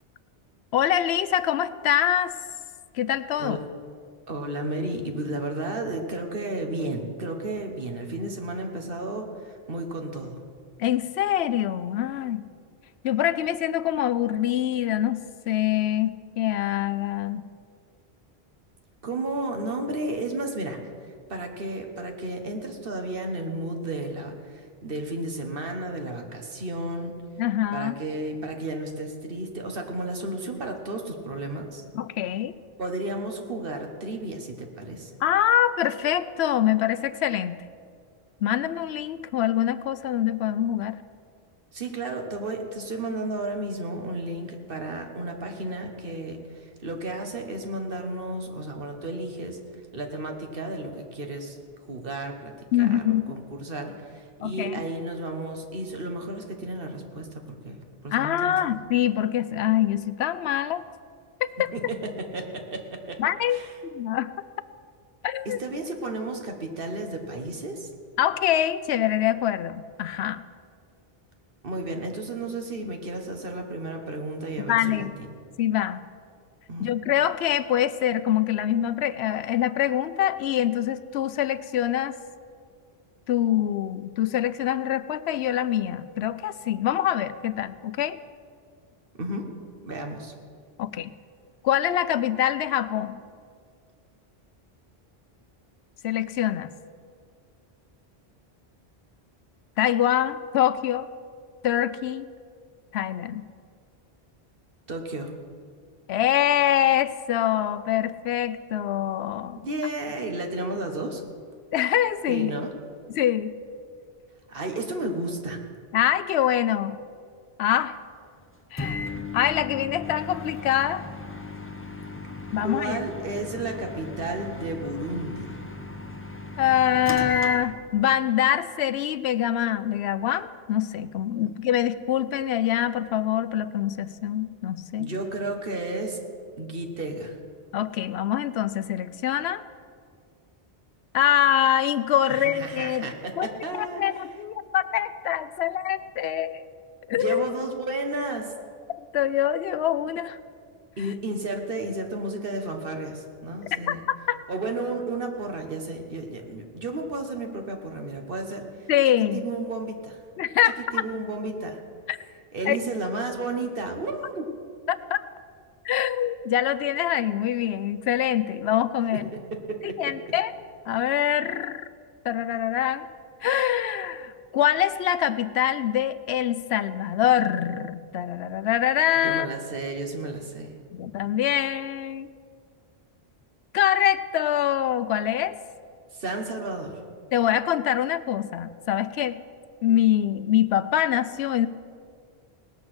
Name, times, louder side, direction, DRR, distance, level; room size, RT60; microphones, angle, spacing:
voice 1, 0.7-2.3 2.9-3.6 10.8-12.4 13.0-17.4 27.4-28.0 31.9-32.5 35.2-37.6 38.4-41.0 52.7-53.4 54.4-54.8 58.1-60.8 61.4-61.7 63.2-63.7 63.9-64.3 65.2-65.6 68.2-70.4 74.7-75.1 75.6-76.1 76.8-82.2 83.3-88.2 90.8-91.1 91.6-93.2 96.0-96.7 99.8-101.1 101.6-102.3 102.9-103.4 106.1-109.6 111.7-112.5 113.1-113.5 115.9-117.0 117.6-118.0 118.7-121.1 122.5-123.0 126.6-135.1 137.7-139.6 141.1-143.1 143.4-143.5 143.7-146.6 147.1-147.4 148.9-150.4 153.9-154.4 158.9-159.5 160.4-161.0 162.1-162.2 162.7-162.8 164.9-165.2 165.8-169.3 170.0-170.5 170.9-171.9 172.2-173.1 173.4-179.5 180.9-182.3 183.7-185.5 187.3-189.4 189.8-191.7, left 11 dB, 85° left, 14 dB, 0.8 m, -24 dB
voice 2, 4.3-10.4 19.0-20.8 21.3-27.1 27.7-31.8 32.8-35.1 41.7-49.6 49.9-51.6 51.9-52.5 52.8-57.3 57.6-58.6 61.7-63.2 63.5-63.7 65.4-67.9 71.6-75.3 76.7-76.9 89.2-89.5 89.8-90.3 104.9-105.3 109.6-111.2 112.3-112.7 114.5-115.6 122.6-125.5 135.0-136.2 136.6-137.4 142.2-144.0 147.1-148.5 151.0-154.0 154.5-158.9 159.3-160.2 160.9-161.8 162.5-164.5 169.1-170.0 179.2-180.7 186.1-187.0, right 2 dB, 60° right, 4 dB, 1.5 m, -32 dB
Microwave oven, 118.8-128.2, left 3 dB, 15° left, 0.8 m, -36 dB
18.5 x 6.2 x 7.8 m, 2.1 s
omnidirectional pair, 1.1 m